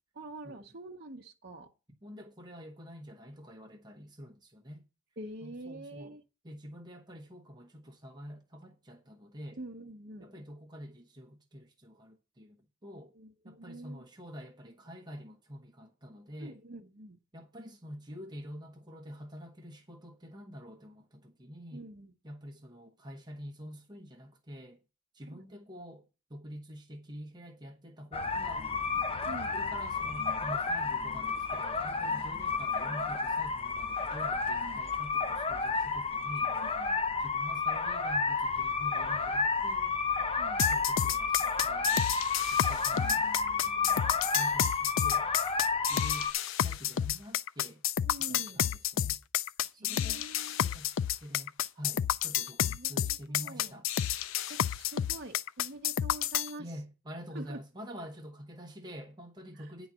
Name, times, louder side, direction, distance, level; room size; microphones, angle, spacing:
voice 1, 0.1-1.7 5.2-6.2 9.6-10.3 13.1-14.0 16.4-17.2 21.7-22.1 25.3-25.5 29.3-29.5 32.1-32.4 34.6-34.8 36.5-37.0 40.4-40.7 42.9-44.1 48.1-48.6 49.8-50.6 52.6-53.8 54.5-56.7 57.3-57.6 59.5-59.7, right 1 dB, 50° right, 0.9 m, -46 dB
voice 2, 2.0-4.8 5.4-6.2 6.4-9.6 10.2-13.1 13.4-16.6 17.3-21.9 22.2-24.8 25.1-26.0 26.3-28.7 29.5-36.5 37.2-40.0 40.6-42.2 42.5-43.3 44.0-45.3 45.9-46.3 46.6-47.8 48.3-49.2 49.7-53.9 56.6-59.9, equal, 20° right, 0.9 m, -47 dB
sound 1, 28.1-46.3, left 4 dB, 25° left, 0.7 m, -31 dB
sound 2, 40.6-56.5, left 10 dB, 65° left, 0.4 m, -30 dB
10.0 x 4.0 x 7.2 m
head